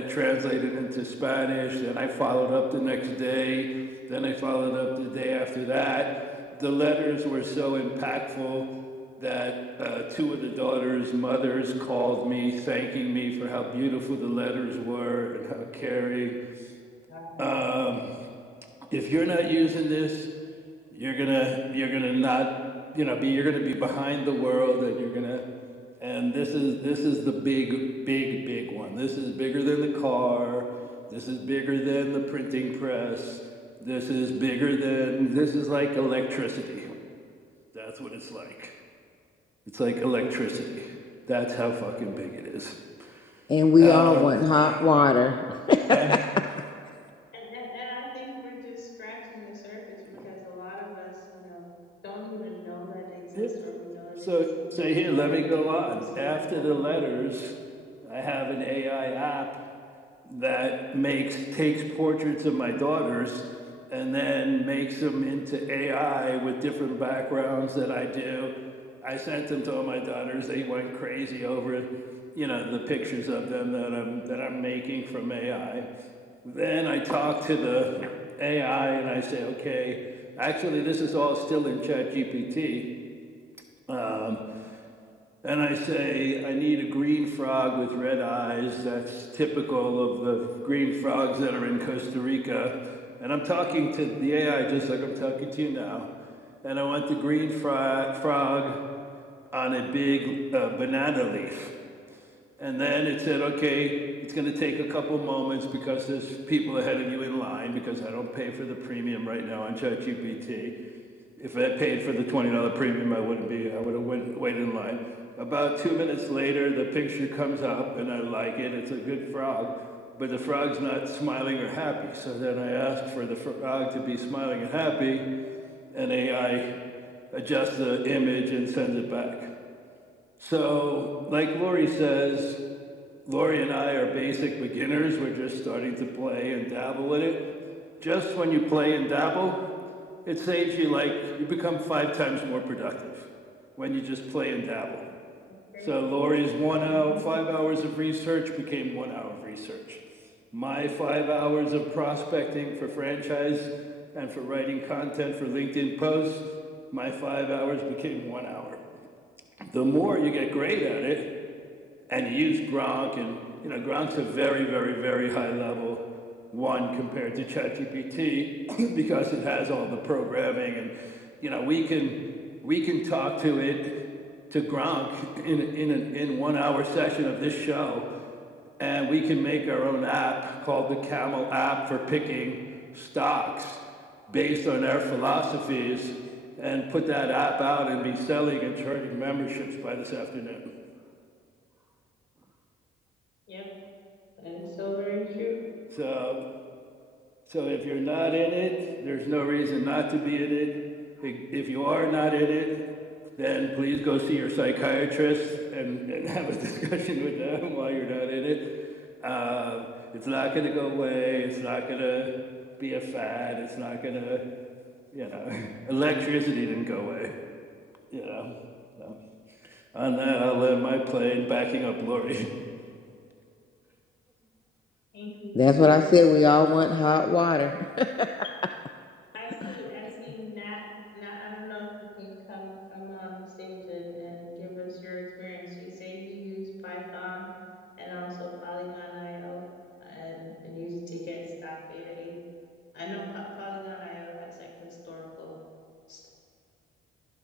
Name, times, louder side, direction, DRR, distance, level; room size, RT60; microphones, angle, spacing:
voice 1, 0.0-3.8 4.1-6.1 6.5-8.7 9.2-16.7 17.4-18.3 18.9-20.3 20.9-22.5 22.9-25.4 26.0-30.7 31.1-33.4 33.8-37.0 37.7-38.7 39.7-41.0 41.3-43.3 43.8-44.4 45.9-46.2 50.1-50.3 53.3-53.5 54.2-57.5 58.0-59.5 60.3-63.4 63.9-68.5 69.0-71.9 72.4-75.9 76.4-80.0 80.4-82.9 83.9-84.8 85.4-96.1 96.6-98.8 99.5-101.7 102.6-103.9 104.2-110.7 111.4-115.0 115.4-119.7 120.2-125.3 125.9-126.7 127.3-129.5 130.4-132.6 133.3-137.4 138.0-139.6 140.3-143.3 143.8-145.0 145.8-150.0 150.5-153.7 154.1-156.4 156.9-158.8 159.6-161.3 162.1-166.0 166.5-172.2 172.6-174.1 174.5-178.0 178.8-182.6 182.9-183.8 184.3-186.1 186.6-190.6 196.0-196.5 197.5-200.8 201.2-202.8 203.4-208.7 209.2-209.9 210.1-212.3 212.8-214.4 215.1-217.3 218.1-218.6 219.0-219.2 219.6-222.5, right 1 dB, 10° right, 3 dB, 1.1 m, -28 dB
voice 2, 17.1-17.5 44.5-45.2 47.3-51.7 52.0-57.2 145.4-145.9 146.8-147.2 193.5-193.7 194.4-195.6 225.1-226.1 229.3-230.9 231.1-237.5 238.0-239.6 240.0-242.3 242.9-245.6 246.1-246.3, left 1 dB, 60° left, -1 dB, 3.4 m, -39 dB
voice 3, 43.5-45.3 45.7-46.2 225.6-228.7, left 4 dB, 25° left, 8 dB, 0.4 m, -20 dB
14.0 x 11.0 x 3.9 m, 2.4 s
cardioid pair, 90°, 20 cm